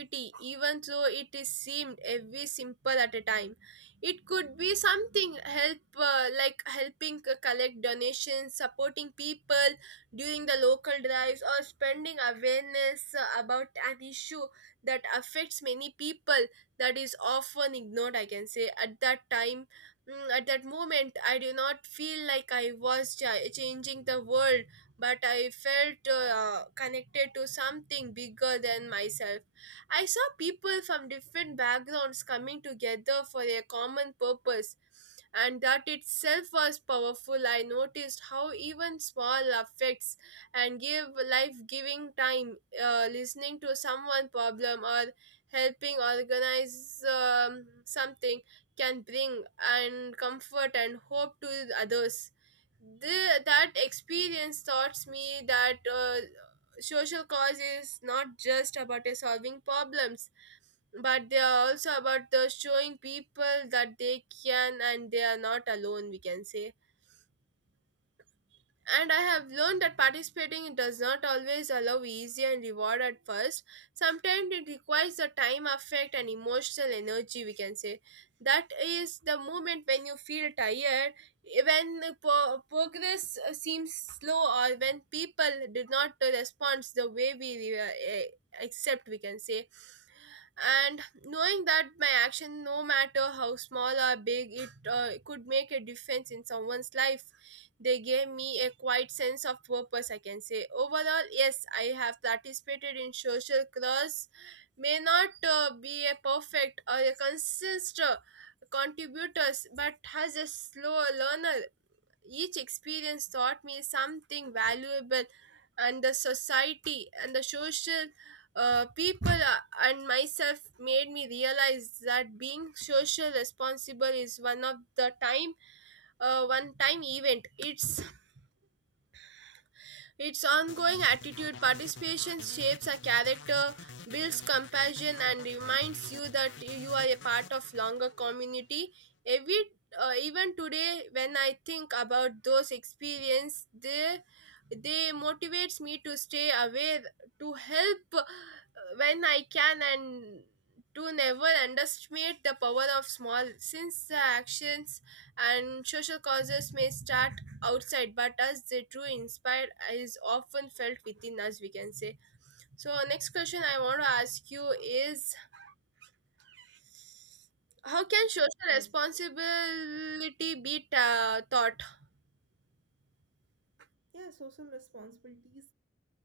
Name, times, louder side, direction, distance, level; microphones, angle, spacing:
voice 1, 0.0-16.5 16.8-24.7 25.0-34.7 35.3-40.0 40.2-45.1 45.5-48.4 48.8-52.2 52.8-56.5 56.8-60.2 60.9-66.7 68.9-111.7 112.2-115.3 115.8-125.5 126.2-128.1 129.1-129.5 129.8-138.9 139.3-143.5 143.8-147.1 147.4-150.4 150.9-162.2 162.8-165.7 167.8-171.9, right 5 dB, 70° right, 1.0 m, -31 dB
sound 1, 130.7-138.8, left 5 dB, 80° left, 1.3 m, -47 dB
voice 2, 174.1-175.7, right 3 dB, 85° right, 1.4 m, -48 dB
head